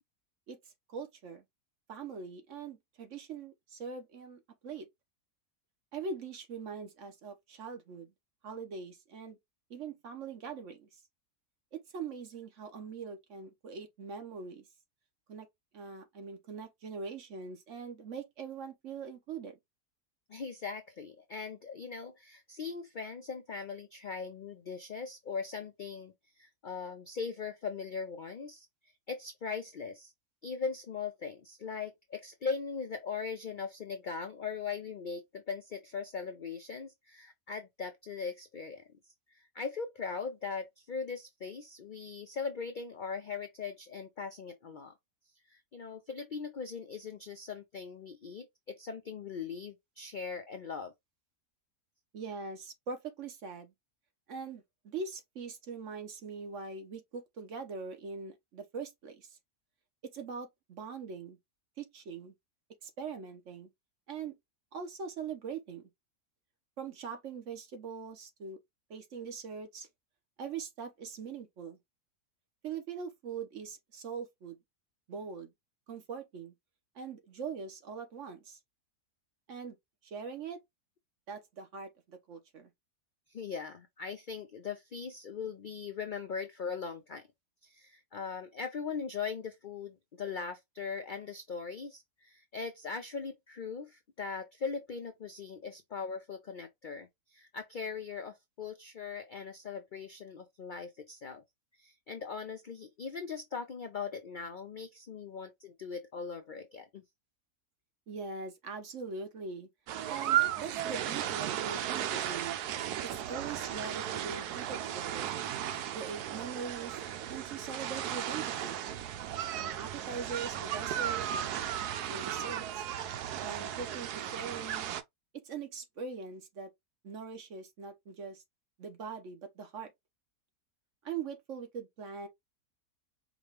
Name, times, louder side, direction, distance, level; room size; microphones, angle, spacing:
voice 1, 0.9-1.4 1.9-4.9 5.9-8.1 8.4-9.4 9.7-11.0 11.7-14.6 15.3-15.5 15.7-19.6 52.1-53.7 54.3-59.4 60.0-61.4 61.8-62.3 62.8-63.7 64.1-64.4 64.7-65.9 66.8-68.6 68.9-69.9 70.4-71.8 72.6-74.6 75.1-75.5 75.9-76.5 76.9-78.6 79.5-79.8 80.0-80.6 81.3-82.7 108.1-109.7 110.1-112.6 113.0-115.4 115.9-117.0 117.3-118.8 119.6-121.2 122.0-122.8 123.4-125.0 125.4-126.7 127.0-128.4 128.8-129.9 131.0-132.3, right 5 dB, 55° right, 1.1 m, -42 dB
voice 2, 20.3-30.1 30.4-38.8 39.3-44.9 45.5-50.9 83.3-87.3 87.6-101.4 101.8-107.0, left 5 dB, 70° left, 0.4 m, -40 dB
sound 1, 109.9-125.0, right 11 dB, 85° right, 1.1 m, -35 dB
4.9 x 2.3 x 3.2 m
omnidirectional pair, 1.6 m